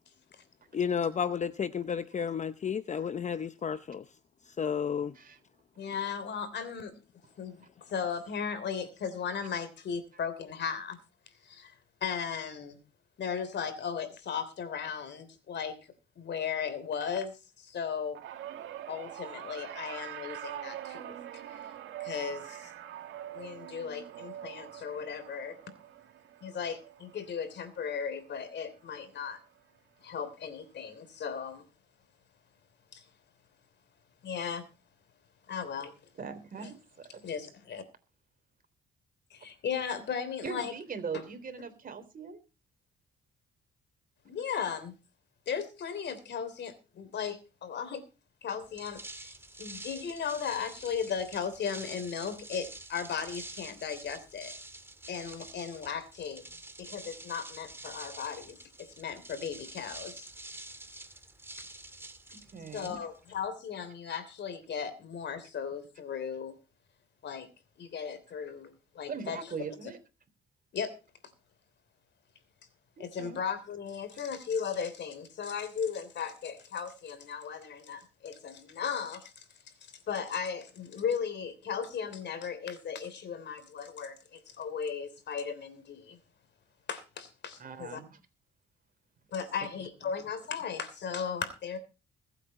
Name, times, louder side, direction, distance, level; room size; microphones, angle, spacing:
voice 1, 0.7-4.0 4.5-5.2, left 7 dB, 35° left, 0.7 m, -32 dB
voice 2, 5.8-6.9 7.4-11.0 11.4-11.7 12.0-12.8 13.2-15.7 16.2-17.3 17.6-18.2 18.9-21.4 22.0-22.7 23.3-25.6 26.4-29.4 30.0-31.6 32.9-33.0 34.2-34.6 35.5-35.9 37.2-37.8 39.3-40.7 44.2-44.9 45.5-48.0 48.4-49.3 49.6-54.5 55.1-56.4 56.8-60.3 62.7-66.5 67.2-67.5 67.8-69.4 70.7-70.9 73.0-79.4 80.1-86.2 86.9-88.0 89.3-91.8, left 7 dB, 60° left, 3.2 m, -36 dB
sound 1, 18.2-28.6 28.9-29.3 30.5-30.6, right 11 dB, 80° right, 2.1 m, -44 dB
voice 3, 36.2-37.2 40.4-42.4 62.3-63.0 69.1-70.0 73.0-73.4 74.1-74.3 87.6-88.2, right 5 dB, 45° right, 3.5 m, -41 dB
sound 2, 48.6-63.5, right 2 dB, 10° right, 2.0 m, -47 dB
22.0 x 8.4 x 4.1 m
cardioid pair, 90°, 20 cm